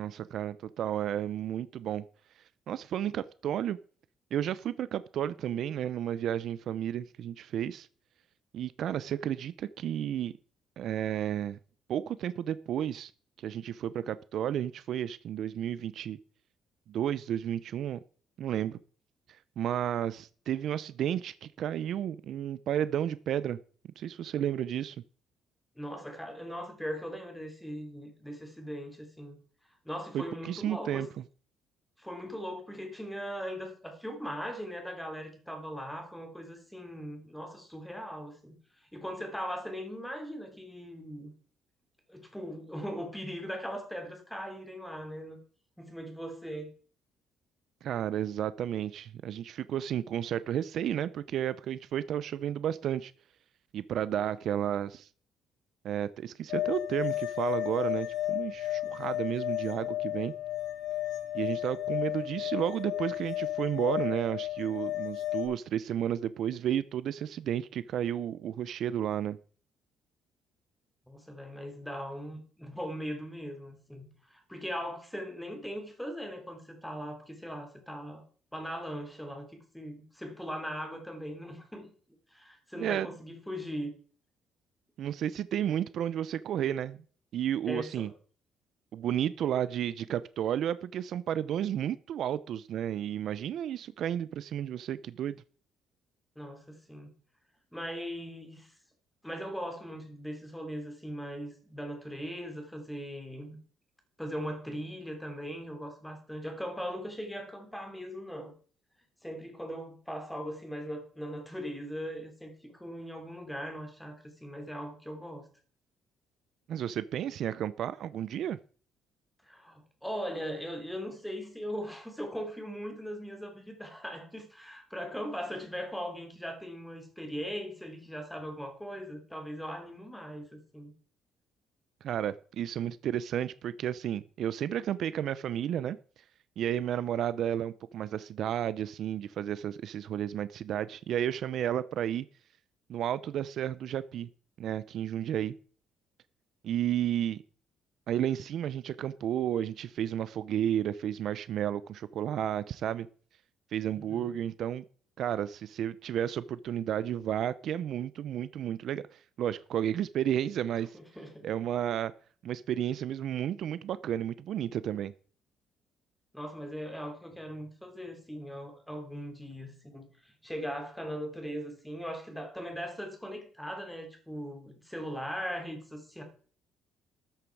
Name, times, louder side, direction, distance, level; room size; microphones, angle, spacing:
voice 1, 0.0-2.0 2.7-3.8 4.3-7.9 8.5-10.3 10.8-11.6 11.9-13.1 13.4-16.2 16.9-18.0 18.4-18.8 19.3-23.6 24.0-25.0 30.1-31.1 47.8-53.1 53.7-55.1 55.8-60.3 61.3-69.4 82.7-83.1 85.0-87.0 87.3-88.1 88.9-95.4 116.7-118.6 132.0-136.0 136.6-142.2 142.9-144.3 144.6-145.5 146.6-147.4 148.1-153.1 153.7-154.8 155.2-161.0 161.4-162.1 162.4-165.1, right 10 dB, 65° right, 0.6 m, -32 dB
voice 2, 25.8-29.4 29.8-31.1 32.0-41.3 42.1-45.4 45.8-46.7 62.4-62.5 71.1-78.2 78.5-81.9 82.3-83.9 87.6-88.1 96.3-97.1 97.7-98.7 99.2-103.6 104.2-108.5 109.2-115.4 119.5-130.5 130.7-130.9 153.9-154.3 160.8-161.5 166.3-170.0 170.4-176.2, equal, 5° left, 3.3 m, -39 dB
sound 1, 56.5-65.5, left 14 dB, 85° left, 4.2 m, -33 dB
13.0 x 8.9 x 4.7 m
cardioid pair, 120°, 0 cm